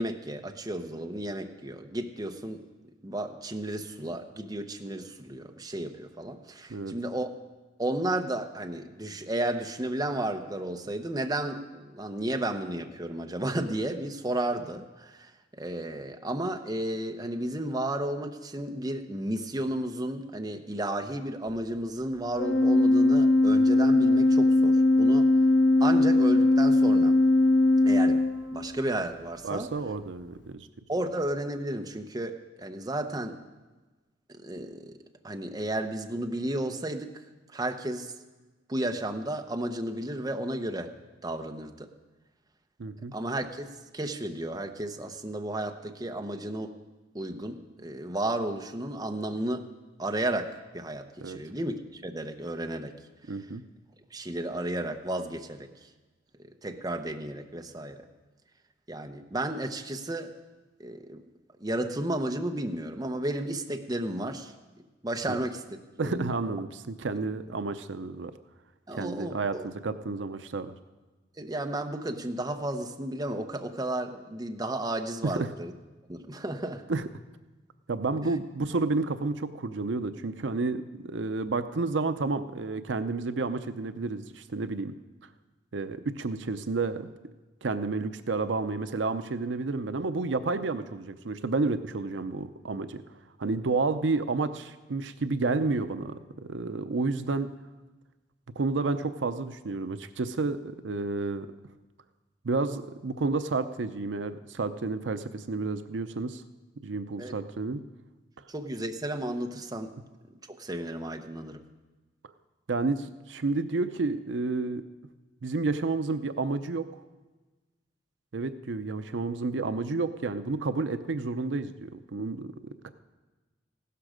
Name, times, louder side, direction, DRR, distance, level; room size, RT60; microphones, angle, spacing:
voice 1, 0.0-2.7 3.0-7.3 7.8-25.3 25.8-27.2 27.8-28.2 28.5-29.7 30.9-33.4 34.3-34.9 35.2-37.1 37.5-38.1 38.7-40.9 41.2-41.9 43.1-43.7 43.9-46.7 47.1-49.7 50.0-52.9 54.1-55.7 56.6-58.0 58.9-60.3 60.8-61.2 61.6-64.5 65.0-65.6 66.0-66.3 68.9-69.7 71.4-75.7 76.1-76.8 78.2-78.3 107.2-107.3 108.5-109.9 110.5-111.6, right 1 dB, 20° right, 5 dB, 0.8 m, -33 dB
Organ, 22.4-28.9, left 2 dB, 75° left, 1.1 m, -21 dB
voice 2, 29.4-30.7 42.8-43.1 51.2-51.4 53.3-53.6 65.3-65.4 66.0-68.3 68.9-69.6 69.8-70.7 75.2-75.5 76.9-77.1 77.9-84.9 85.7-87.1 87.6-93.0 93.4-97.5 98.6-101.5 102.4-106.4 106.8-107.8 112.7-114.8 115.4-116.9 118.3-122.9, right 3 dB, 80° right, 11 dB, 0.6 m, -30 dB
15.5 x 12.5 x 5.0 m, 1.2 s
head